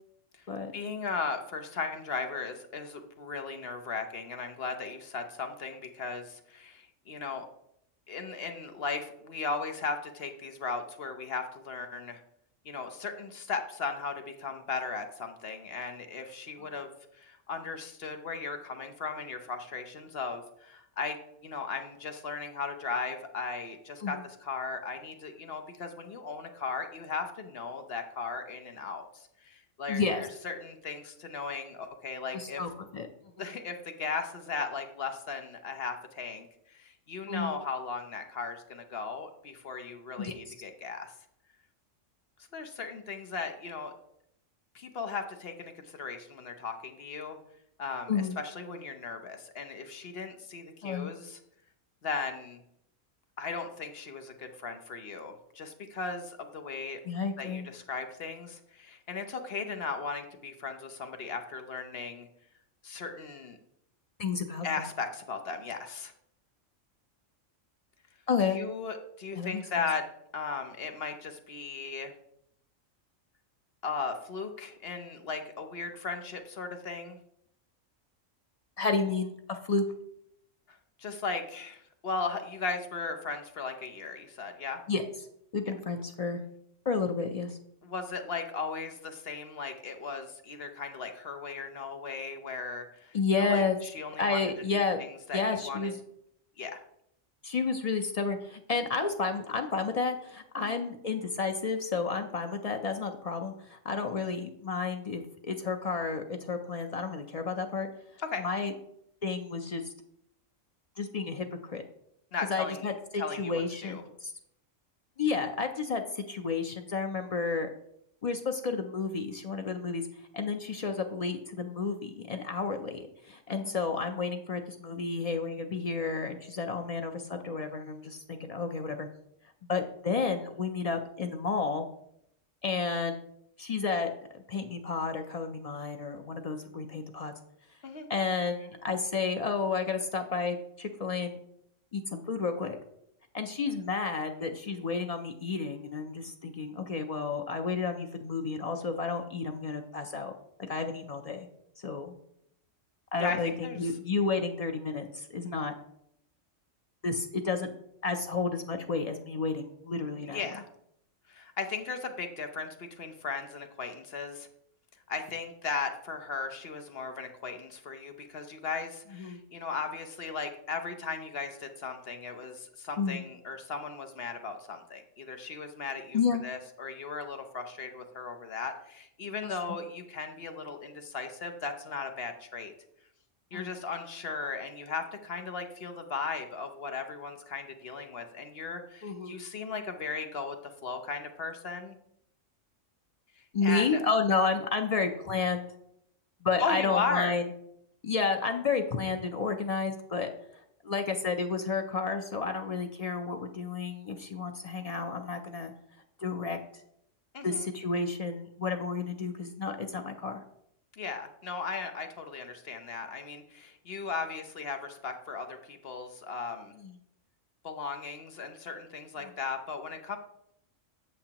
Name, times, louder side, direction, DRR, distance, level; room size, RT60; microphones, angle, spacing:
voice 1, 0.7-7.4 8.1-12.2 12.6-16.9 17.2-32.6 33.4-41.1 42.5-43.9 44.7-47.4 47.8-51.4 52.0-52.6 53.4-57.0 57.4-62.3 62.8-63.6 64.6-66.1 68.4-70.0 70.3-72.1 73.8-77.2 80.7-84.8 87.8-95.9 96.6-96.8 100.6-100.8 108.2-108.4 112.3-114.0 123.5-123.7 137.8-138.1 153.2-153.9 160.3-160.6 161.3-164.5 165.1-182.7 183.5-192.0 193.4-194.0 196.6-197.3 207.3-207.6 210.9-216.7 217.6-220.2, left 5 dB, 55° left, 7 dB, 0.9 m, -37 dB
voice 2, 29.9-30.2 32.3-33.1 33.4-33.5 37.3-37.6 40.2-40.5 48.1-48.4 50.8-51.1 57.0-57.7 64.2-64.7 68.3-68.6 69.3-69.6 78.8-79.8 84.9-85.0 85.5-86.4 86.9-87.6 93.1-93.8 94.2-95.0 95.3-95.9 97.4-107.9 108.4-108.7 109.2-109.8 111.0-111.8 112.5-114.3 115.2-117.7 118.2-120.0 120.3-129.1 129.7-131.8 132.6-133.2 133.6-134.1 134.5-137.3 138.1-141.4 141.9-142.8 143.3-150.3 150.6-151.5 151.8-152.2 153.1-155.7 157.0-157.7 158.0-160.4 169.1-169.4 173.0-173.2 176.1-176.4 179.4-179.6 183.5-183.7 189.0-189.4 193.5-195.7 196.4-197.4 198.0-200.3 200.8-205.7 206.2-206.6 207.4-210.4 216.8-216.9, left 4 dB, 75° left, 5 dB, 0.3 m, -31 dB
8.3 x 7.0 x 2.9 m, 0.75 s
omnidirectional pair, 1.3 m